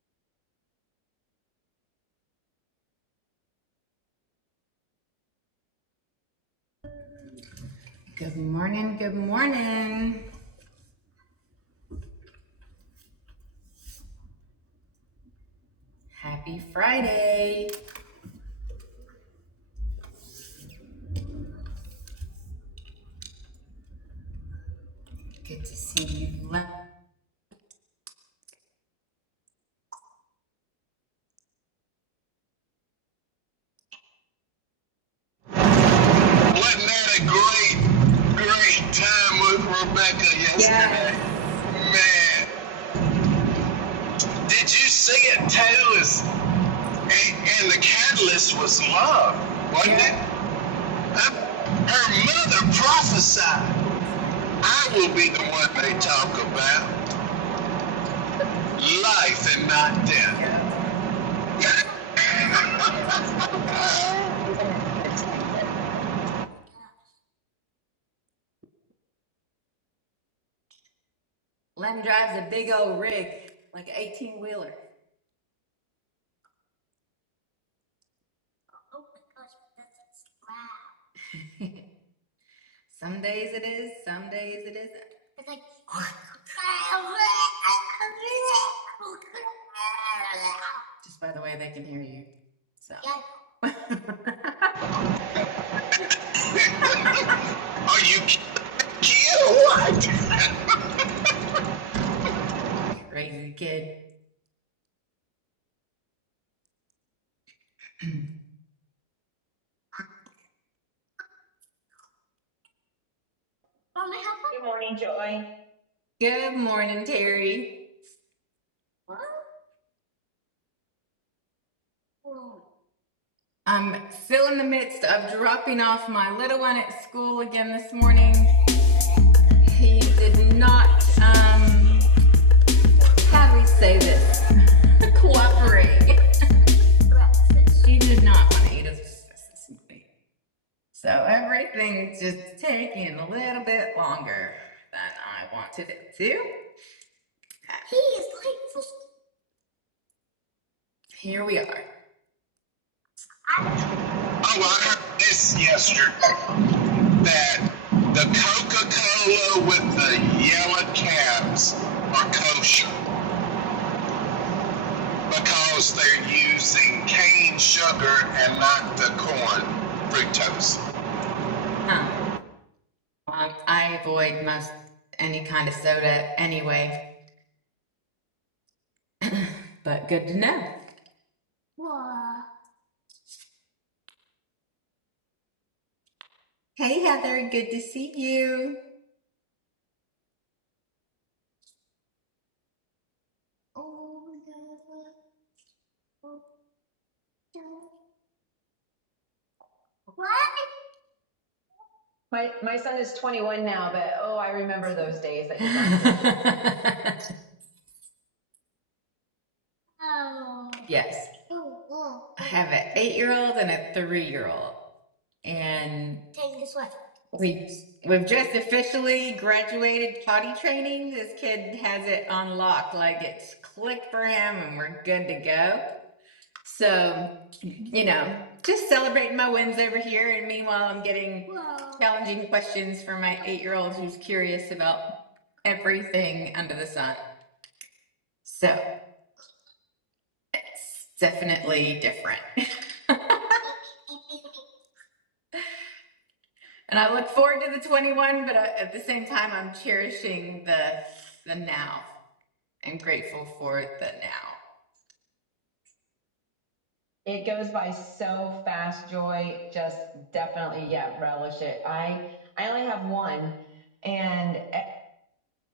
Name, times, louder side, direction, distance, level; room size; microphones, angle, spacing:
voice 1, 6.8-7.7 8.2-10.2 11.9-12.0 16.1-17.7 20.3-20.8 21.1-21.6 25.4-26.7 40.6-41.1 49.8-50.1 53.9-54.6 60.4-60.6 61.9-62.0 63.1-63.2 63.5-63.8 66.8-66.9 71.8-73.3 73.7-74.7 78.9-79.0 79.4-79.5 80.5-80.9 81.2-81.7 83.0-84.9 85.5-85.6 85.9-90.8 91.2-92.2 92.9-93.2 93.6-94.0 94.2-94.7 96.0-96.1 96.8-97.4 103.1-103.9 108.0-108.3 109.9-110.0 114.0-114.5 116.2-117.6 119.1-119.4 122.2-122.6 123.7-128.5 129.6-132.0 133.2-134.2 134.5-136.2 137.1-137.3 137.5-139.1 139.9-140.0 141.0-145.8 146.2-146.5 146.8-146.9 147.6-148.9 151.1-151.8 153.4-153.6 154.6-155.0 156.2-156.3 171.9-172.1 173.3-174.7 175.2-177.0 179.2-180.7 181.8-182.5 186.8-188.8 193.8-195.1 196.2-196.4 197.5-197.9 200.2-200.7 205.6-207.3 210.0-211.1 211.5-214.7 215.4-216.9 217.3-225.8 226.7-227.3 227.6-235.0 235.6-237.2 238.6-238.8 241.2-244.6 245.5-246.0 246.6-252.0 252.8-254.6, right 3 dB, 10° right, 2.0 m, -26 dB
voice 2, 35.5-66.5 94.8-103.0 153.6-172.4, right 8 dB, 75° right, 2.0 m, -21 dB
voice 3, 114.5-115.5 202.3-206.2 257.3-263.5 264.0-264.8, right 3 dB, 60° right, 2.8 m, -29 dB
sound 1, 128.0-138.7, left 3 dB, 50° left, 2.2 m, -15 dB
25.0 x 24.5 x 5.8 m
omnidirectional pair, 1.9 m